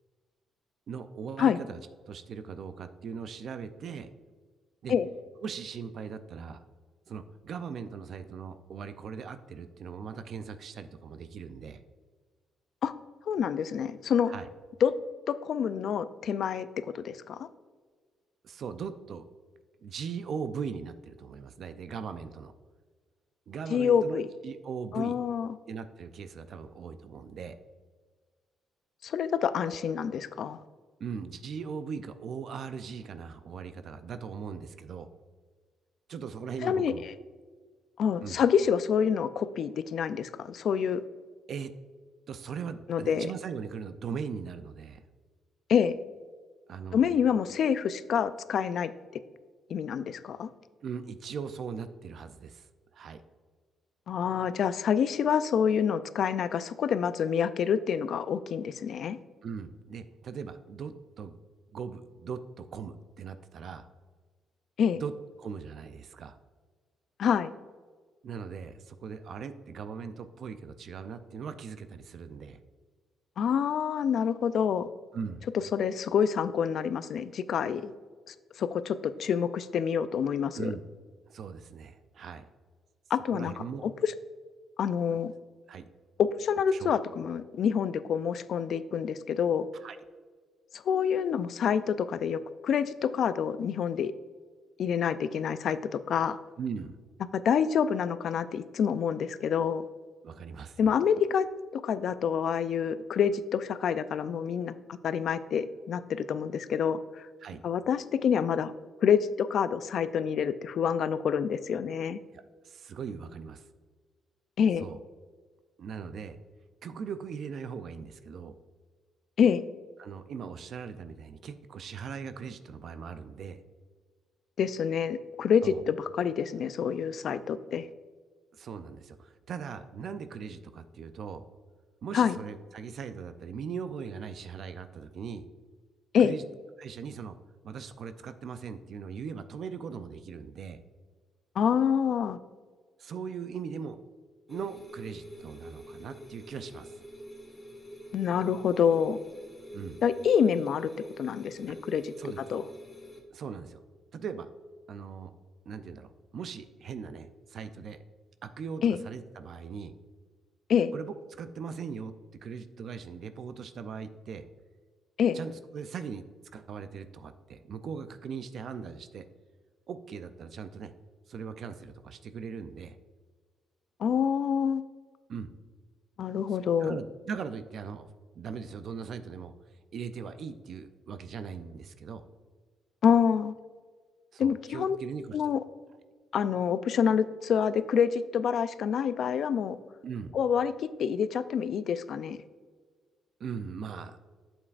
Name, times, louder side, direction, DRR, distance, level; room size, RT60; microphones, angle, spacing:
voice 1, 0.9-1.8 2.1-4.1 4.8-4.9 5.4-6.6 7.1-11.8 14.3-14.5 18.4-19.3 19.8-22.5 23.5-25.2 25.7-27.5 31.0-35.1 36.1-37.1 38.2-38.4 41.5-41.7 42.3-45.0 46.7-47.1 50.8-52.7 52.9-53.2 59.4-61.3 61.7-63.9 65.0-65.1 65.4-66.4 68.2-72.6 75.1-75.4 80.6-80.8 81.3-82.4 83.3-83.8 85.7-85.8 86.7-86.9 89.7-90.0 96.6-96.9 100.2-101.0 107.4-107.6 112.3-113.6 114.8-115.0 115.8-116.4 116.8-118.5 120.0-123.6 125.6-125.8 128.5-131.4 132.0-135.4 136.2-136.4 136.8-137.4 137.6-140.8 143.0-144.0 144.5-146.9 149.7-150.0 152.2-152.4 153.3-153.8 154.1-154.5 154.9-155.3 155.7-158.0 158.4-159.9 160.9-164.4 165.3-166.2 166.5-169.3 169.9-170.9 171.3-173.0 175.3-175.5 176.8-179.5 179.9-182.2 184.3-185.4 190.0-190.3 193.4-194.2, right 6 dB, 60° right, 10 dB, 0.4 m, -39 dB
voice 2, 13.3-14.3 14.8-14.9 15.3-17.5 23.7-24.3 24.9-25.5 29.0-30.6 36.6-36.9 38.0-41.0 42.9-43.3 45.7-45.9 46.9-48.9 49.7-50.5 54.1-59.2 64.8-65.0 67.2-67.5 73.4-74.9 75.7-77.9 78.3-80.8 83.1-83.5 83.8-84.1 84.8-85.3 86.2-89.7 90.9-94.1 94.8-96.4 97.3-99.9 100.8-101.5 101.7-107.3 107.6-108.7 109.0-112.2 114.6-114.9 119.4-119.6 124.6-127.9 132.1-132.4 136.1-136.3 141.6-142.4 148.1-149.2 150.0-150.9 151.2-152.1 152.5-152.6 158.8-159.0 160.7-160.9 165.2-165.4 174.0-174.8 176.2-177.0 183.0-183.5 184.4-185.0 185.3-185.6 186.3-189.8 190.3-192.4, left 7 dB, 65° left, 14 dB, 0.4 m, -27 dB
sound 1, 144.5-153.2, equal, 10° left, 1.8 m, -47 dB
8.3 x 7.1 x 2.4 m, 1.5 s
cardioid pair, 90°, 0 cm